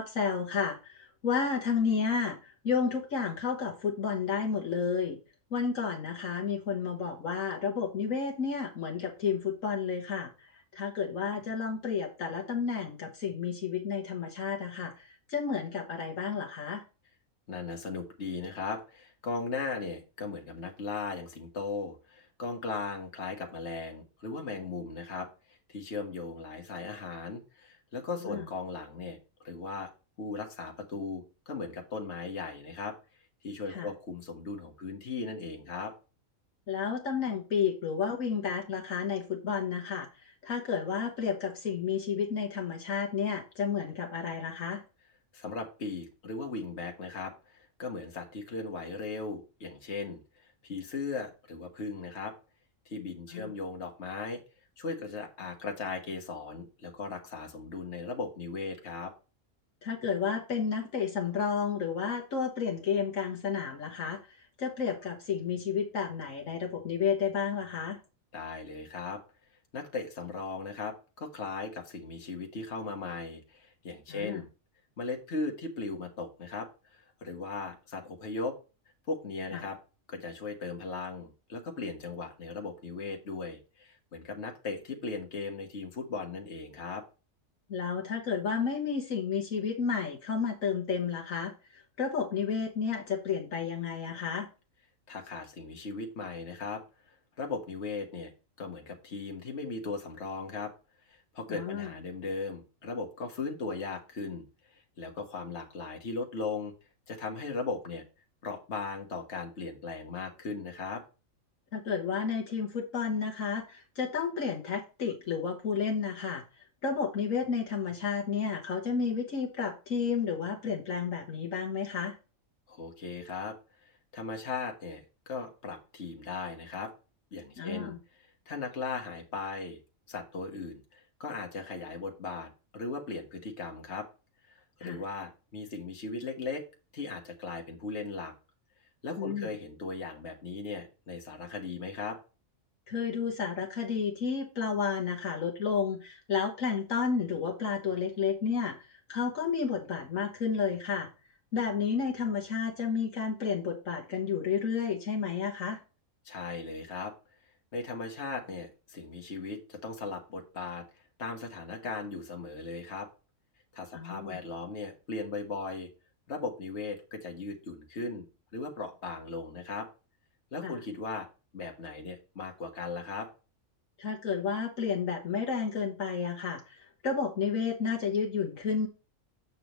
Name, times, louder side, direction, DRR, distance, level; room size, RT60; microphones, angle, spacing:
voice 1, 0.0-5.2 5.5-16.8 28.2-28.5 33.7-33.9 36.7-44.8 53.3-53.5 59.8-68.0 74.1-74.4 79.5-79.6 87.7-94.5 101.5-101.9 111.7-116.4 116.8-122.2 127.6-128.0 134.8-135.0 139.2-139.5 142.9-151.1 151.5-155.8 163.9-164.4 170.6-170.8 174.0-178.9, left 6 dB, 70° left, 0 dB, 1.5 m, -31 dB
voice 2, 17.5-29.2 29.4-29.9 30.2-32.9 33.4-35.9 45.3-47.3 47.8-50.2 50.6-52.3 52.8-54.4 54.8-59.1 68.3-69.2 69.7-74.5 75.0-78.6 79.1-79.8 80.1-87.0 95.1-96.8 97.1-98.3 98.6-100.7 101.1-104.4 105.0-106.7 107.1-108.0 108.4-111.0 122.7-123.6 124.1-126.9 127.3-127.9 128.5-129.8 130.1-134.1 134.5-136.6 136.9-138.3 139.0-142.2 156.2-157.1 157.7-160.9 161.2-163.1 163.7-165.9 166.3-168.3 168.5-169.9 170.5-171.3 171.5-173.3, left 4 dB, 55° left, 2 dB, 1.6 m, -37 dB
8.3 x 6.8 x 3.1 m, 0.32 s
omnidirectional pair, 1.4 m